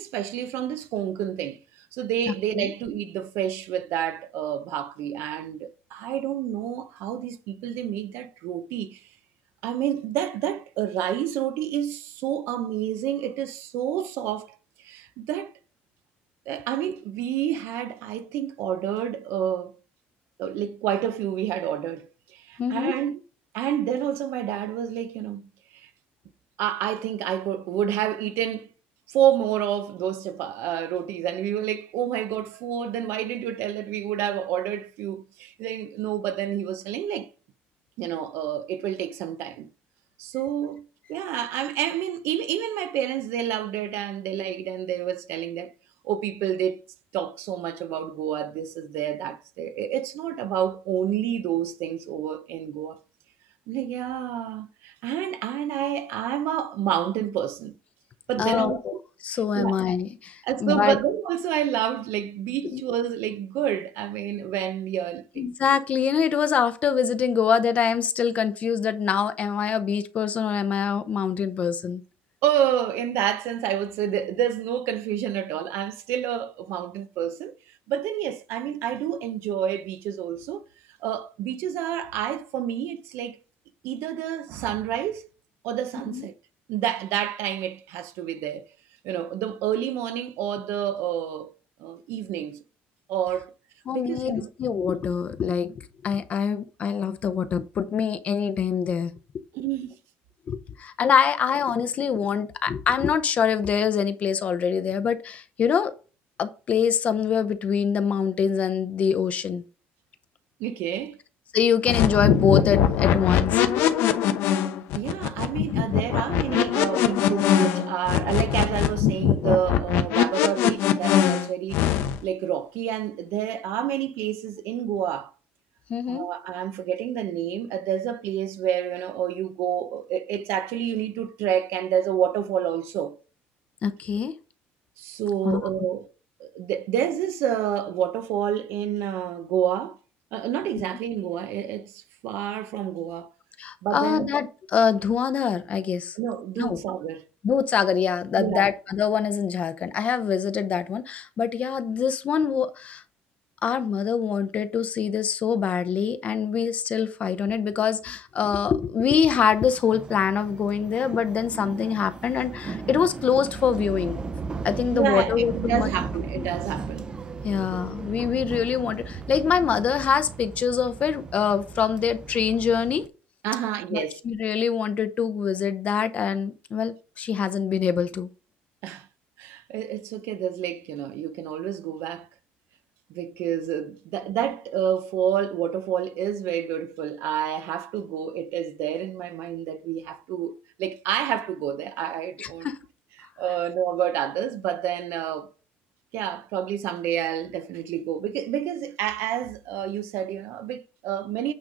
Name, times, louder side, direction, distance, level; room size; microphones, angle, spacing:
voice 1, 0.0-1.6 1.9-9.0 9.6-14.5 14.8-15.5 16.5-19.7 20.4-23.2 23.5-25.5 25.8-25.9 26.6-28.7 29.1-37.3 38.0-39.7 40.2-45.7 46.0-46.8 47.1-53.0 53.7-57.7 58.3-58.8 59.5-59.8 60.4-65.4 72.4-77.5 77.9-80.6 81.0-83.4 83.8-85.3 85.6-86.3 86.7-88.6 89.0-91.5 91.8-92.6 93.1-93.5 93.9-94.5 99.5-100.0 110.6-111.2 114.9-121.9 122.2-125.3 126.1-133.2 135.0-136.0 136.4-140.0 140.3-143.3 143.8-144.3 146.2-147.3 148.4-148.7 164.9-167.1 173.4-174.2 178.8-179.1 179.4-182.3 183.1-192.7 193.4-195.5 196.1-201.5, right 10 dB, 80° right, 0.8 m, -28 dB
voice 2, 2.3-2.7 22.6-22.9 58.4-58.9 59.2-61.0 62.6-62.8 65.4-72.0 86.1-86.3 93.9-95.7 96.0-99.1 100.5-105.9 106.4-109.6 111.5-113.6 125.9-126.3 133.8-134.3 135.4-135.6 143.6-146.2 146.6-146.8 147.4-153.0 153.6-164.2 164.6-165.9 166.4-166.5 167.4-173.0 173.9-178.3 192.4-192.8, left 7 dB, 35° left, 0.6 m, -24 dB
sound 1, 111.9-122.2, left 10 dB, 85° left, 0.9 m, -22 dB
sound 2, 159.4-173.1, right 4 dB, 25° right, 0.6 m, -36 dB
8.7 x 3.8 x 5.1 m
cardioid pair, 165°, 4 cm